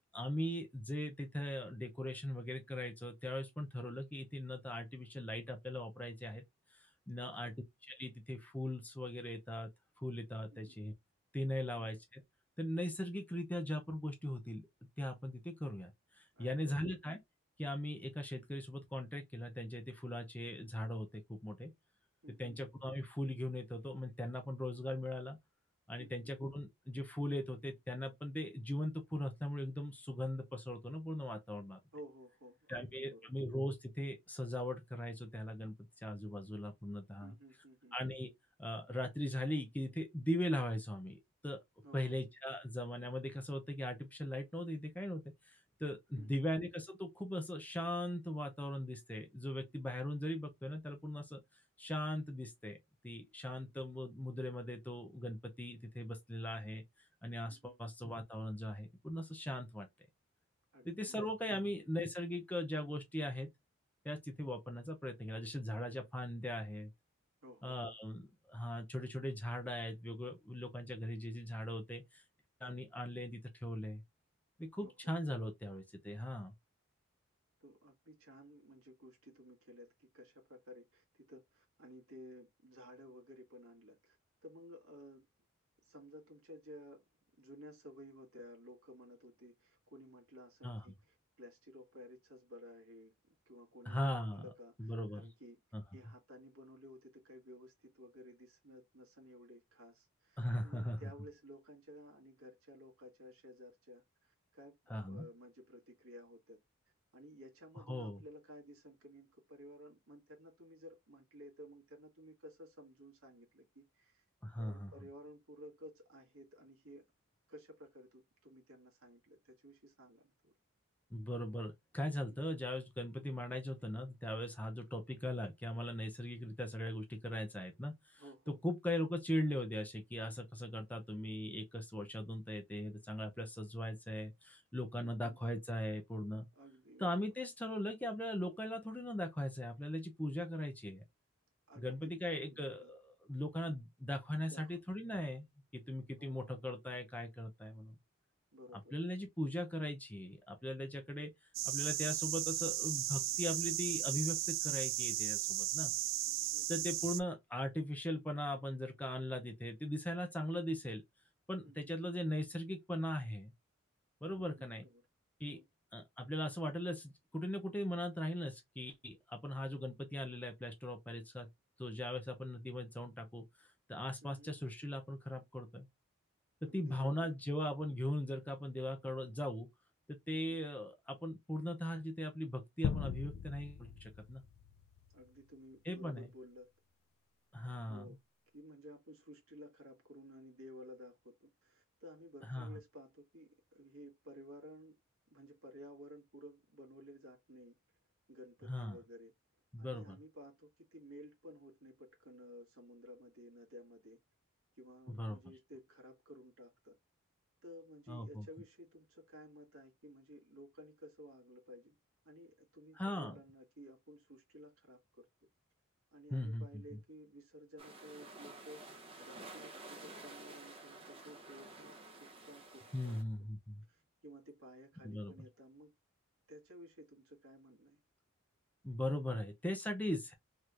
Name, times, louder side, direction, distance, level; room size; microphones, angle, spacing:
voice 1, 0.1-6.4 6.8-7.5 7.9-9.7 10.0-10.9 11.3-12.2 12.6-14.7 15.0-17.2 17.6-21.7 22.4-25.4 25.9-31.8 32.7-35.7 36.0-37.3 37.9-38.3 38.6-41.6 41.9-51.4 51.8-52.8 53.0-56.8 57.2-59.9 60.8-63.5 64.0-66.9 67.6-72.2 72.6-74.0 74.6-76.5 90.6-90.8 93.9-94.5 94.8-95.2 95.7-95.8 100.4-101.0 104.9-105.3 107.9-108.2 114.4-114.9 121.1-136.5 137.0-141.0 141.8-143.0 143.3-145.5 145.7-148.0 148.7-151.3 151.7-155.9 156.7-161.0 161.5-163.5 164.2-164.8 165.4-165.6 165.9-171.5 171.8-175.9 176.6-179.7 180.1-184.4 185.9-186.3 187.5-188.1 192.5-192.7 198.7-199.0 199.7-200.2 205.2-205.4 208.1-208.4 213.0-213.4 216.3-216.6 222.9-223.8 225.0-225.3 228.8-230.3, left 1 dB, 5° left, 0.4 m, -40 dB
voice 2, 7.2-7.6 10.5-10.8 11.6-11.9 16.3-16.7 22.2-22.6 26.0-26.3 31.9-33.4 37.2-37.9 41.8-42.2 46.1-46.5 57.5-57.8 60.7-61.2 61.6-61.8 67.4-67.9 74.8-75.1 77.6-84.2 84.4-85.3 85.8-87.0 87.4-93.1 93.4-95.6 95.9-104.7 105.1-106.6 107.1-114.2 114.6-117.1 117.5-120.5 122.3-122.5 128.2-128.6 135.0-135.4 136.5-137.1 141.7-141.8 142.5-142.9 144.5-144.8 146.2-146.5 148.5-148.9 156.5-157.1 161.6-161.9 164.3-165.0 165.5-165.7 174.2-174.6 176.7-177.3 185.1-186.7 187.7-188.2 188.5-194.9 195.3-197.7 198.3-199.3 199.8-204.2 204.8-206.9 207.6-211.9 212.2-215.3 216.1-223.2 223.9-225.9 226.5-228.0, equal, 90° right, 1.5 m, -55 dB
sound 1, 151.5-157.2, right 14 dB, 65° right, 0.3 m, -36 dB
sound 2, 182.8-185.4, left 7 dB, 80° left, 0.3 m, -40 dB
sound 3, 217.8-223.2, right 2 dB, 25° right, 0.7 m, -52 dB
3.3 x 3.0 x 2.4 m
head